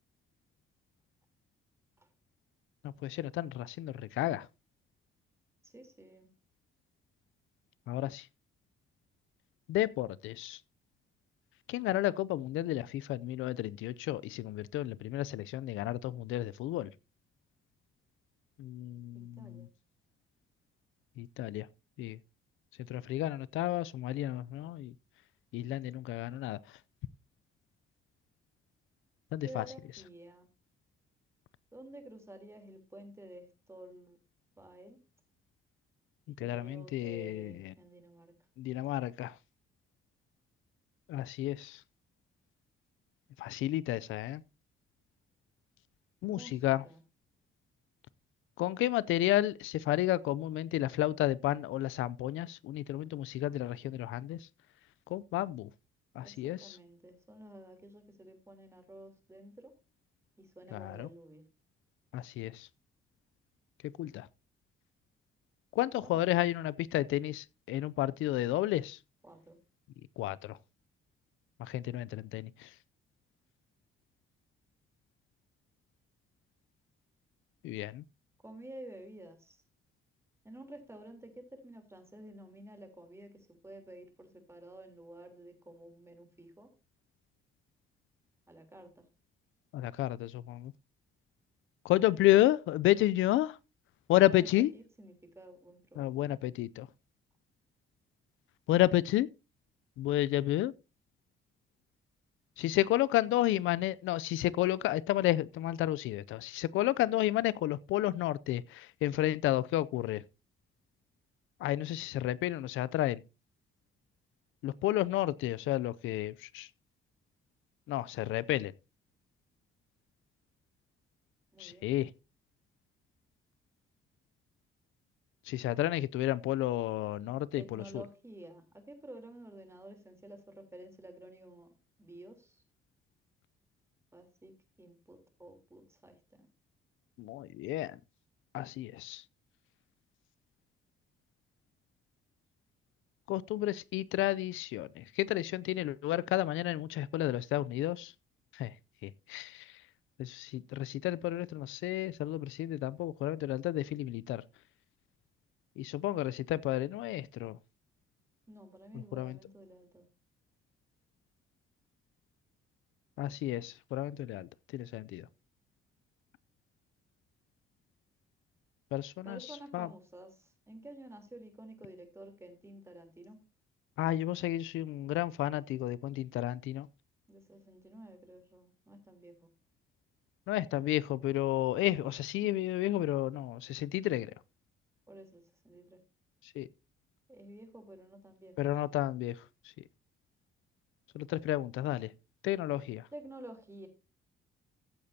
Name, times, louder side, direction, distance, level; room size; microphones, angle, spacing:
voice 1, 2.8-4.5 7.9-8.3 9.7-10.6 11.7-16.9 18.6-19.6 21.2-21.7 22.0-22.2 22.9-24.9 25.5-26.6 29.3-29.6 36.4-37.7 38.6-39.3 41.1-41.8 43.4-44.4 46.2-46.8 48.6-54.4 55.1-55.7 56.2-56.8 60.7-61.1 62.1-62.7 64.0-64.3 65.8-69.0 70.2-70.6 71.6-72.7 77.6-78.0 89.7-90.7 91.8-93.6 94.1-94.7 96.0-96.9 98.7-99.3 100.0-100.7 102.6-110.2 111.6-113.2 114.6-116.7 117.9-118.7 121.6-122.1 125.5-128.0 137.2-138.0 138.5-139.2 143.3-148.1 148.5-148.7 149.0-149.7 150.2-154.4 155.8-157.6 159.1-159.4 163.2-165.2 168.9-169.4 169.7-169.9 174.0-176.9 180.5-184.3 186.6-186.7 188.6-189.3 191.1-192.1 192.4-193.0, left 15 dB, 85° left, 0.5 m, -31 dB
voice 2, 5.6-6.3 19.1-19.7 29.4-30.5 31.7-34.2 34.6-35.0 36.4-38.3 46.2-47.0 56.2-59.7 60.4-61.4 66.0-66.2 69.2-69.6 78.4-79.6 80.4-86.7 88.5-89.0 94.2-96.1 121.5-121.9 127.5-131.7 132.0-132.6 134.1-134.5 134.8-136.1 158.5-160.0 169.2-173.4 177.3-179.5 185.1-186.0 187.3-188.5 193.1-193.9, right 1 dB, 15° right, 3.4 m, -51 dB
15.0 x 8.6 x 2.8 m
cardioid pair, 90°, 20 cm